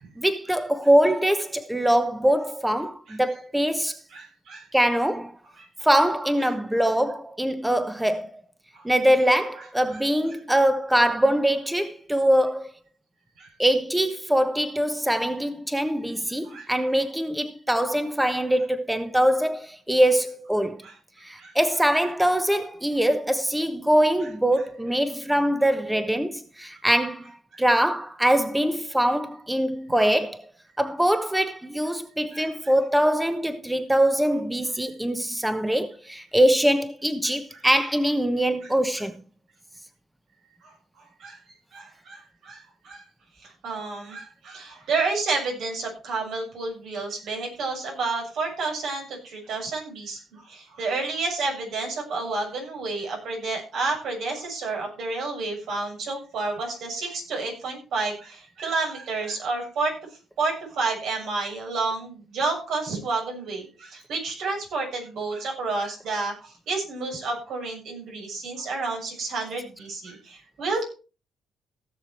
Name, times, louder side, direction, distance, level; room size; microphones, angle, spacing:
voice 1, 0.2-4.0 4.7-5.3 5.8-8.4 8.8-12.7 13.6-20.8 21.2-30.5 30.8-39.1, right 1 dB, 5° right, 1.0 m, -23 dB
voice 2, 4.1-4.7 5.6-5.9 8.7-8.9 9.9-10.0 13.4-13.5 16.4-16.7 20.8-20.9 21.4-21.5 27.5-27.6 32.3-32.5 40.6-41.4 41.7-43.0 43.6-59.9 60.4-70.8, right 3 dB, 75° right, 6.5 m, -30 dB
16.5 x 6.8 x 4.5 m
cardioid pair, 90°, 0 cm